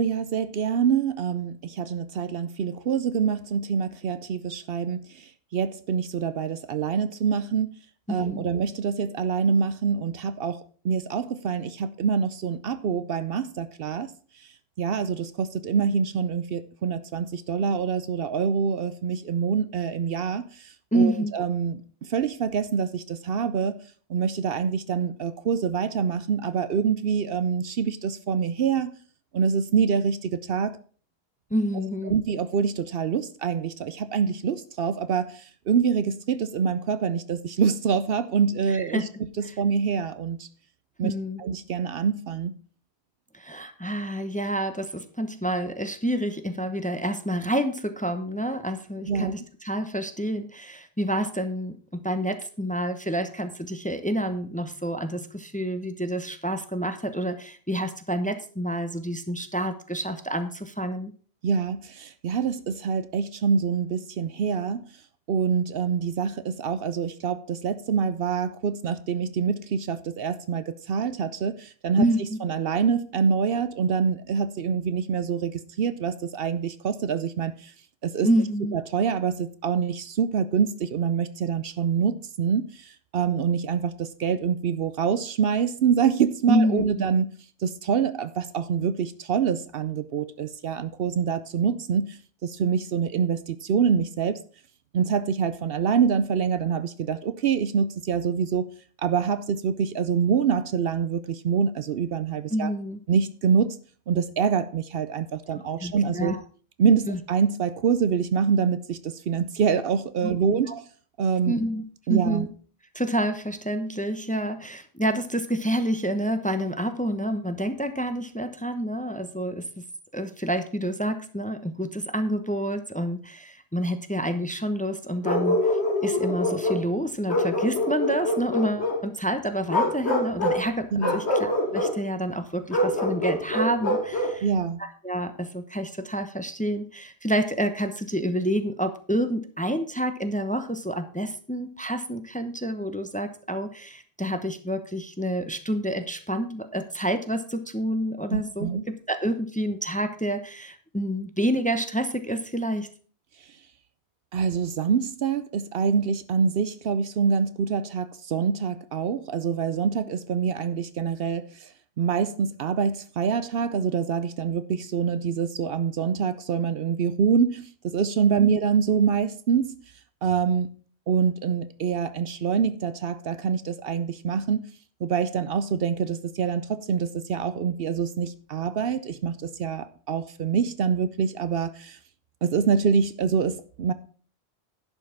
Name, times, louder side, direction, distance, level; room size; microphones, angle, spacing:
voice 1, 0.0-7.7 8.1-14.1 14.8-21.8 22.1-23.8 24.1-28.9 29.3-30.8 32.1-39.1 39.4-40.5 41.0-41.1 41.4-42.5 49.0-49.3 61.4-64.8 65.3-72.1 72.4-77.7 78.0-78.3 78.7-87.3 87.6-92.2 92.4-94.4 94.9-98.6 99.0-102.7 103.1-103.8 104.1-106.3 106.8-110.8 111.2-111.5 112.1-112.5 130.9-131.2 134.4-134.8 148.3-148.8 154.3-161.7 162.0-169.8 170.2-170.7 171.1-174.6 175.0-182.0 182.4-183.9, right 6 dB, 65° right, 0.8 m, -25 dB
voice 2, 8.1-8.4 20.9-21.3 31.5-32.2 38.7-39.0 39.4-39.5 41.0-41.4 43.3-61.1 72.0-72.4 78.2-78.7 86.5-87.0 102.5-103.0 105.8-106.4 107.1-107.2 110.2-110.3 110.7-110.8 111.5-111.8 112.1-112.5 112.9-119.9 120.1-134.5 135.0-152.9, right 1 dB, 10° left, 0.7 m, -28 dB
Bark, 125.2-126.9 127.3-129.0 129.7-130.6 131.0-131.9 132.7-134.4, left 1 dB, 85° left, 2.4 m, -25 dB
11.0 x 5.4 x 5.8 m
omnidirectional pair, 1.1 m